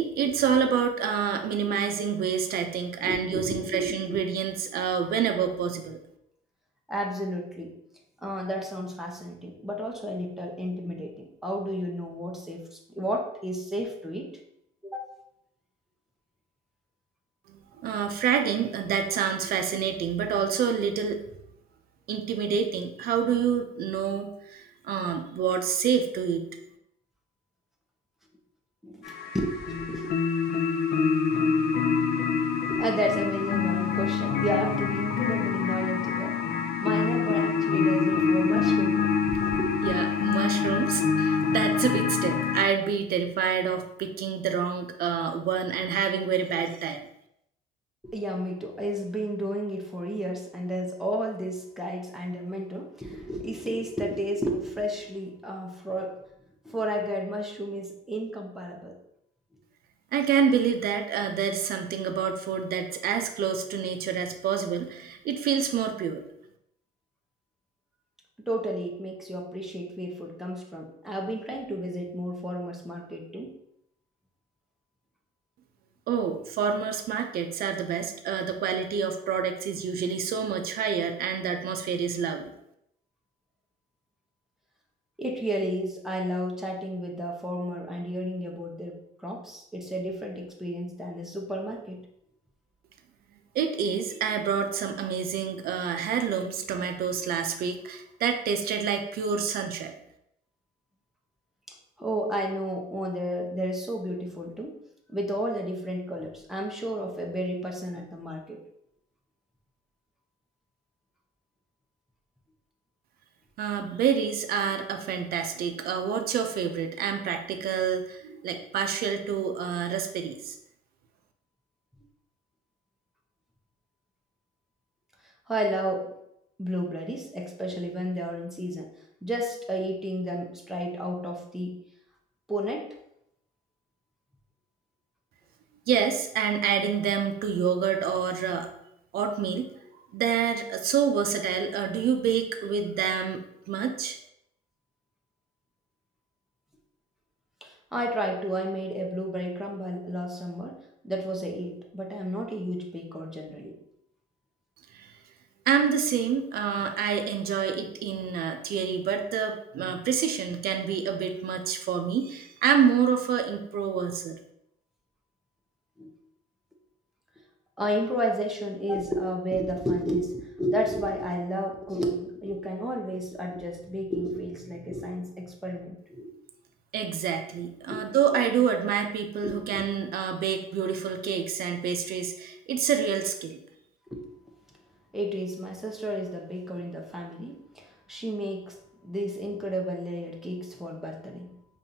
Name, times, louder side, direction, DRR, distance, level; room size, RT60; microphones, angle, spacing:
voice 1, 0.0-6.0 17.5-21.2 22.1-26.5 39.8-47.0 60.1-66.2 76.1-82.5 93.5-99.9 113.6-120.6 135.9-138.7 139.1-139.7 140.1-144.2 154.9-155.1 155.7-164.3 176.9-183.6, right 7 dB, 60° right, 6 dB, 0.6 m, -27 dB
voice 2, 3.0-4.2 6.9-7.7 8.2-14.3 14.8-15.1 28.8-30.1 32.7-36.4 36.8-39.0 39.3-39.9 48.0-56.2 56.6-59.0 68.5-73.5 85.2-92.0 101.7-104.8 105.1-108.6 125.5-126.1 126.6-128.9 129.2-131.8 132.5-132.9 147.6-150.8 151.0-153.7 166.0-166.1 167.8-176.3 177.9-178.4 179.4-179.8 184.1-184.2 185.1-188.8 189.0-191.5, equal, ahead, -1 dB, 0.8 m, -32 dB
sound 1, 29.0-42.6, left 6 dB, 70° left, 0.5 m, -26 dB
5.3 x 2.6 x 2.8 m, 0.77 s
cardioid pair, 110°, 17 cm